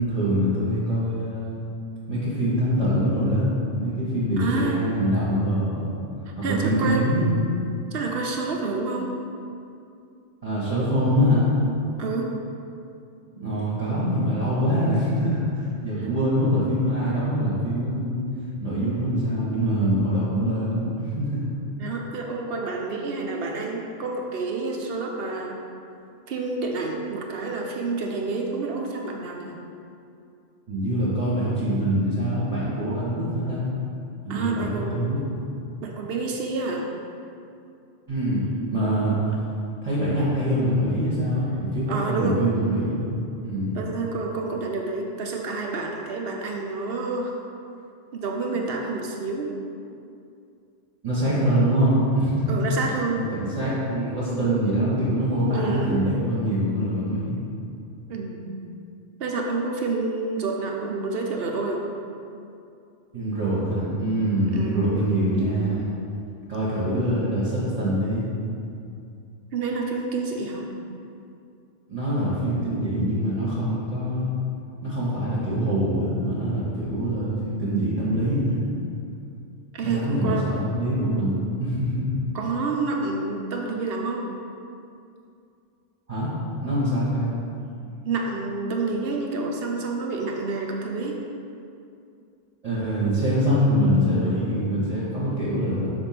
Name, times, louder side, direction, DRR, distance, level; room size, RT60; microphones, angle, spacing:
voice 1, 0.0-1.6 2.1-3.5 3.7-5.9 6.4-7.3 10.4-11.5 13.3-18.2 18.6-21.4 30.7-33.6 34.2-35.2 38.1-39.2 39.8-43.0 43.4-43.8 51.0-52.5 53.1-57.4 63.1-65.9 66.5-68.3 71.9-74.3 74.8-78.6 79.8-82.1 86.1-86.3 86.6-87.3 87.8-87.9 92.6-95.9, equal, 35° right, -11 dB, 1.3 m, -24 dB
voice 2, 4.4-4.8 6.3-7.1 7.9-9.2 12.0-12.3 16.0-16.1 21.8-25.5 26.3-29.5 34.3-35.0 35.8-36.8 41.9-42.4 43.7-47.3 48.1-49.5 52.5-53.3 55.5-56.0 58.1-58.5 59.2-61.8 64.5-64.8 69.5-70.7 79.7-80.5 82.3-84.3 88.0-91.2, right 3 dB, 60° right, 0 dB, 0.9 m, -28 dB
5.6 x 3.5 x 5.8 m, 2.5 s
omnidirectional pair, 1.2 m